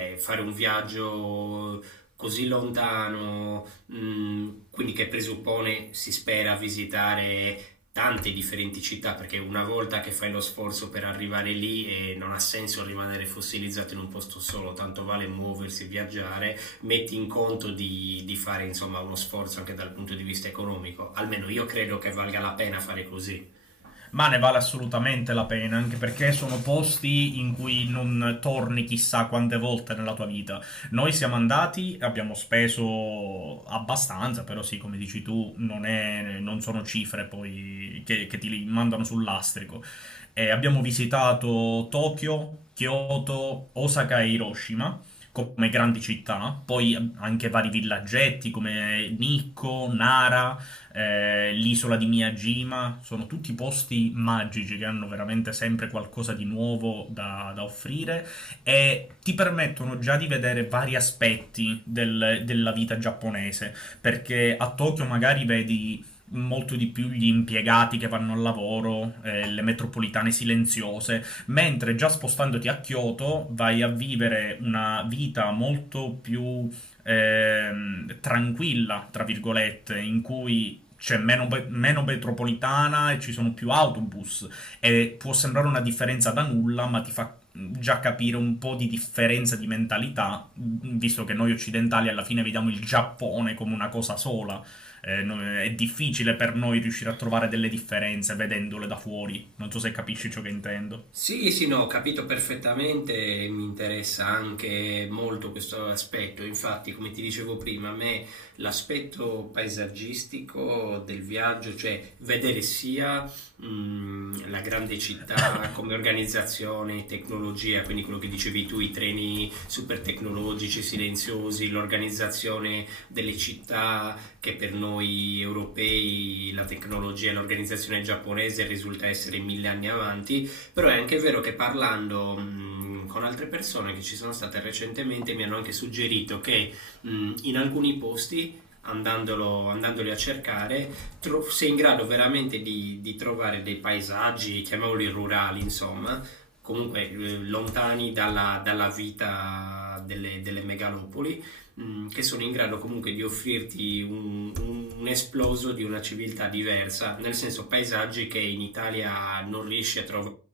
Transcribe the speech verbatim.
fare un viaggio così lontano, mh, quindi che presuppone, si spera, visitare tante differenti città, perché una volta che fai lo sforzo per arrivare lì eh, non ha senso rimanere fossilizzato in un posto solo, tanto vale muoversi, viaggiare, metti in conto di, di fare insomma uno sforzo anche dal punto di vista economico. Almeno io credo che valga la pena fare così. Ma ne vale assolutamente la pena, anche perché sono posti in cui non torni chissà quante volte nella tua vita. Noi siamo andati, abbiamo speso abbastanza, però sì, come dici tu, non, è, non sono cifre poi che, che ti mandano sul lastrico. E abbiamo visitato Tokyo, Kyoto, Osaka e Hiroshima come grandi città, poi anche vari villaggetti come Nikko, Nara, eh, l'isola di Miyajima. Sono tutti posti magici che hanno veramente sempre qualcosa di nuovo da, da offrire e ti permettono già di vedere vari aspetti del, della vita giapponese, perché a Tokyo magari vedi molto di più gli impiegati che vanno al lavoro, eh, le metropolitane silenziose, mentre già spostandoti a Kyoto vai a vivere una vita molto più eh, tranquilla, tra virgolette, in cui c'è meno, meno metropolitana e ci sono più autobus, e può sembrare una differenza da nulla, ma ti fa già capire un po' di differenza di mentalità, visto che noi occidentali alla fine vediamo il Giappone come una cosa sola. Eh, no, è difficile per noi riuscire a trovare delle differenze vedendole da fuori. Non so se capisci ciò che intendo. Sì, sì, no, ho capito perfettamente, mi interessa anche molto questo aspetto. Infatti, come ti dicevo prima, a me l'aspetto paesaggistico del viaggio, cioè vedere sia mh, la grande città come organizzazione, tecnologia, quindi quello che dicevi tu, i treni super tecnologici, silenziosi, l'organizzazione delle città, che per noi europei la tecnologia e l'organizzazione giapponese risulta essere mille anni avanti. Però è anche vero che parlando mh, con altre persone che ci sono state recentemente mi hanno anche suggerito che mh, in alcuni posti, andandolo, andandoli a cercare, tro- sei in grado veramente di, di trovare dei paesaggi, chiamiamoli rurali, insomma, comunque eh, lontani dalla, dalla vita delle, delle megalopoli, mh, che sono in grado comunque di offrirti un, un, un esploso di una civiltà diversa, nel senso paesaggi che in Italia non riesci a trovare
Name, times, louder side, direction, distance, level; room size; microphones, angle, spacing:
voice 1, 0.0-23.5 23.8-24.0 25.4-25.5 63.6-63.7 67.5-67.6 97.1-97.7 101.1-160.3, right 3 dB, 80° right, 2.0 m, -29 dB
voice 2, 24.0-45.0 45.3-66.0 66.3-101.0 115.4-115.6, equal, 5° left, 0.7 m, -26 dB
5.9 x 4.4 x 4.7 m
head